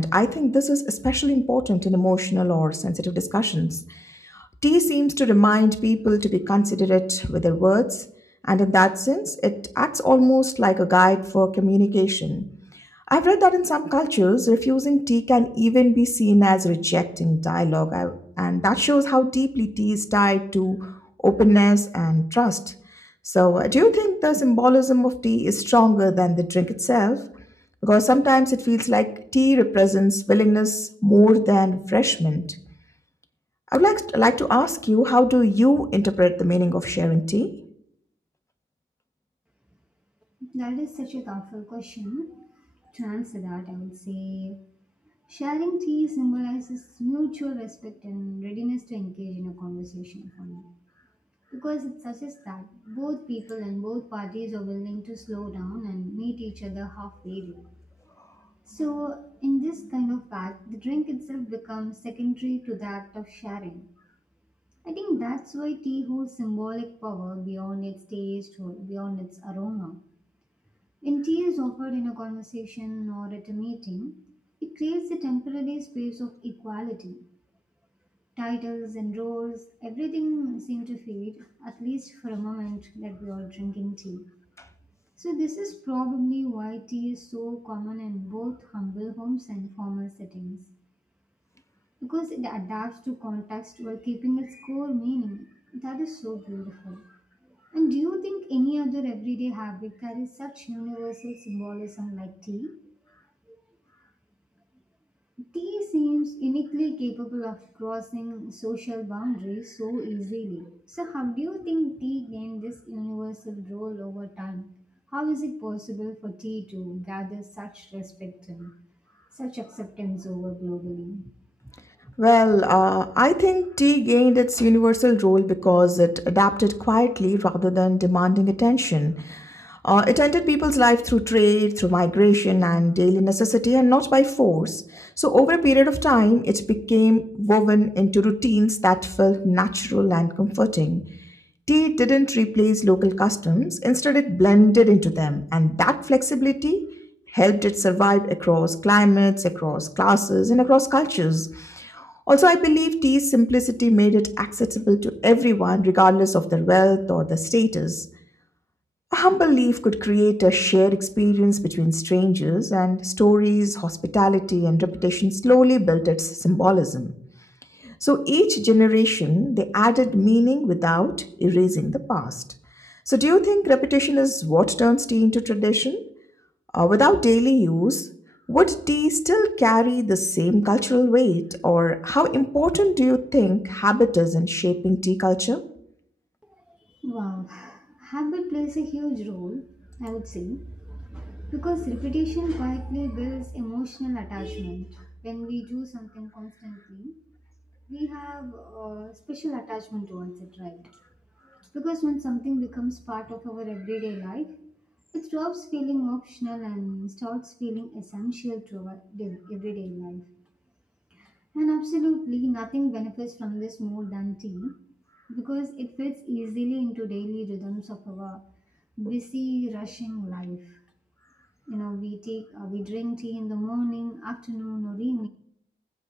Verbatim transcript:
I think this is especially important in emotional or sensitive discussions. Tea seems to remind people to be considerate with their words, and in that sense, it acts almost like a guide for communication. I've read that in some cultures, refusing tea can even be seen as rejecting dialogue, I- and that shows how deeply tea is tied to openness and trust. So, uh, do you think the symbolism of tea is stronger than the drink itself? Because sometimes it feels like tea represents willingness more than refreshment. I would like, like to ask you, how do you interpret the meaning of sharing tea? That is such a thoughtful question. To answer that, I would say sharing tea symbolizes mutual respect and readiness to engage in a conversation for me. Because it suggests that both people and both parties are willing to slow down and meet each other halfway there. So, in this kind of fact, the drink itself becomes secondary to the act of sharing. I think that's why tea holds symbolic power beyond its taste or beyond its aroma. When tea is offered in a conversation or at a meeting, it creates a temporary space of equality. Titles and roles, everything seem to fade, at least for a moment that we are drinking tea. So, this is probably why tea is so common in both humble homes and formal settings, because it adapts to context while keeping its core meaning. That is so beautiful. And do you think any other everyday habit carries such universal symbolism like tea? Tea seems uniquely capable of crossing social boundaries so easily. So, how do you think tea gained this universal role over time? How is it possible for tea to gather such respect and such acceptance over globally? Well, uh, I think tea gained its universal role because it adapted quietly rather than demanding attention. Uh, it entered people's life through trade, through migration, and daily necessity, and not by force. So, over a period of time, it became woven into routines that felt natural and comforting. Tea didn't replace local customs, instead, it blended into them, and that flexibility helped it survive across climates, across classes, and across cultures. Also, I believe tea's simplicity made it accessible to everyone, regardless of their wealth or their status. A humble leaf could create a shared experience between strangers, and stories, hospitality, and reputation slowly built its symbolism. So each generation, they added meaning without erasing the past. So, do you think repetition is what turns tea into tradition? Uh, without daily use, would tea still carry the same cultural weight, or how important do you think habit is in shaping tea culture? Wow, habit plays a huge role, I would say, because repetition quietly builds emotional attachment. When we do something constantly, we have a special attachment towards it, right? Because when something becomes part of our everyday life, it stops feeling optional and starts feeling essential to our day- everyday life. And absolutely nothing benefits from this more than tea, because it fits easily into daily rhythms of our busy, rushing life. You know, we take uh, we drink tea in the morning, afternoon, or evening,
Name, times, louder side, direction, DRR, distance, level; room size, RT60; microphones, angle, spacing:
voice 1, 0.0-4.0 4.6-8.0 8.5-12.4 12.7-12.8 13.1-20.9 21.2-22.6 23.2-27.2 27.8-29.1 29.3-32.4 33.7-37.5 122.2-141.0 141.7-146.8 147.3-158.0 159.1-167.1 167.8-171.1 171.4-172.4 173.1-176.0 176.7-178.1 178.5-185.6, left 1 dB, 15° left, 8 dB, 1.3 m, -19 dB
voice 2, 40.4-42.5 42.8-44.6 45.3-50.6 51.5-57.6 58.7-63.8 64.8-70.0 71.0-74.1 74.6-77.2 78.4-84.2 85.2-90.6 92.0-97.1 97.7-102.8 105.4-114.7 115.1-118.7 119.3-121.3 121.6-121.7 186.4-189.6 190.0-197.2 197.9-200.8 201.5-204.5 205.1-210.2 211.1-214.7 215.3-218.4 219.0-220.8 221.7-225.3, equal, 5° right, 4 dB, 0.9 m, -31 dB
20.0 x 7.4 x 3.6 m, 0.69 s
cardioid pair, 50°, 21 cm